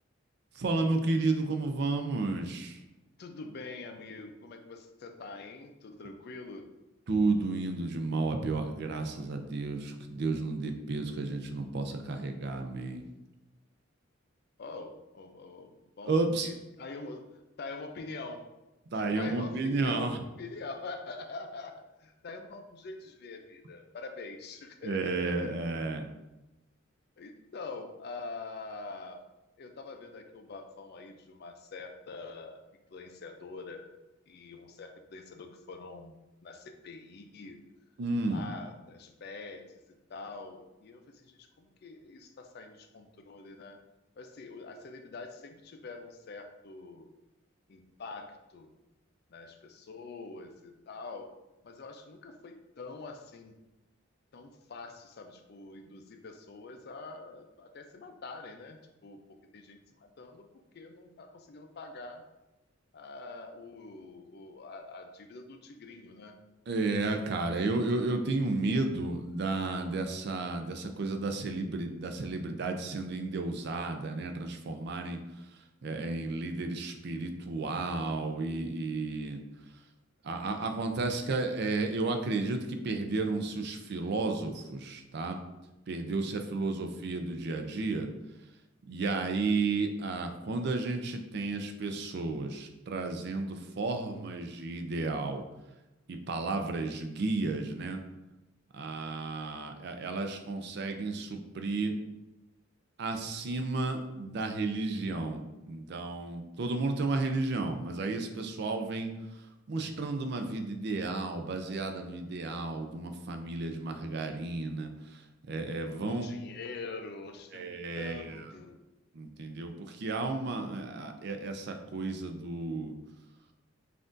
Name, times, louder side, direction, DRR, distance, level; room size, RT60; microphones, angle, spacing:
voice 1, 0.5-2.8 7.1-13.0 16.1-16.5 18.9-20.2 24.8-26.1 38.0-38.4 66.7-75.2 75.8-79.4 80.2-85.4 85.9-88.1 88.9-95.4 96.1-98.0 98.7-102.0 103.0-109.1 109.7-115.2 115.5-116.3 117.5-118.5 119.1-122.9, right 3 dB, 55° right, 5 dB, 0.4 m, -32 dB
voice 2, 3.2-6.7 14.6-15.7 16.0-17.3 17.6-18.5 19.1-25.6 27.2-29.3 29.6-32.6 32.9-34.0 34.3-36.1 36.4-37.6 38.2-39.6 40.1-43.8 44.2-47.1 47.7-48.7 49.3-51.3 51.6-53.6 54.3-60.5 60.7-62.2 62.9-66.4 86.0-86.3 116.0-118.8, left 3 dB, 55° left, 5 dB, 0.4 m, -45 dB
5.6 x 2.5 x 2.5 m, 0.99 s
head